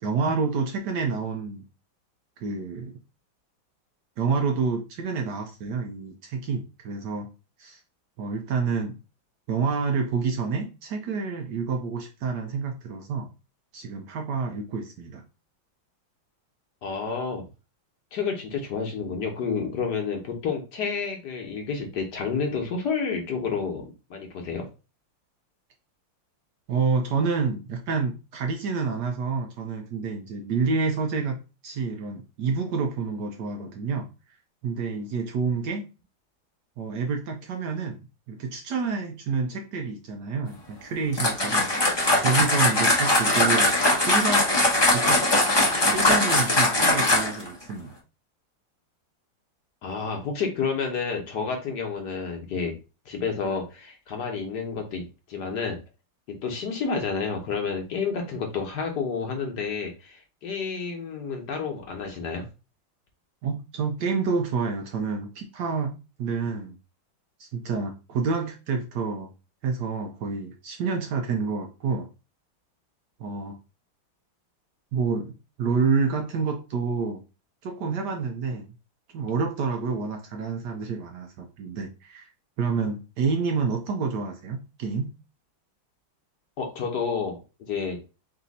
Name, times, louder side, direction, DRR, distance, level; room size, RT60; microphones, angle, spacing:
voice 1, 0.0-1.6 2.4-3.0 4.2-7.3 7.6-7.8 8.2-9.0 9.5-13.3 13.7-15.2 26.7-31.4 31.6-34.1 34.6-35.9 36.8-41.7 42.2-43.8 44.0-44.5 44.9-45.2 45.9-47.9 63.4-65.9 66.2-66.7 67.4-69.3 69.6-72.1 73.2-73.6 74.9-77.2 77.6-78.7 79.1-82.3 82.6-85.1, right 5 dB, 70° right, 3 dB, 1.1 m, -28 dB
voice 2, 16.8-17.5 18.1-24.7 49.8-52.8 53.1-55.8 56.3-62.4 86.6-88.0, left 5 dB, 60° left, 3 dB, 1.3 m, -30 dB
sound 1, 41.1-47.5, left 1 dB, 25° left, 0.6 m, -21 dB
4.0 x 2.8 x 4.0 m, 0.30 s
omnidirectional pair, 2.2 m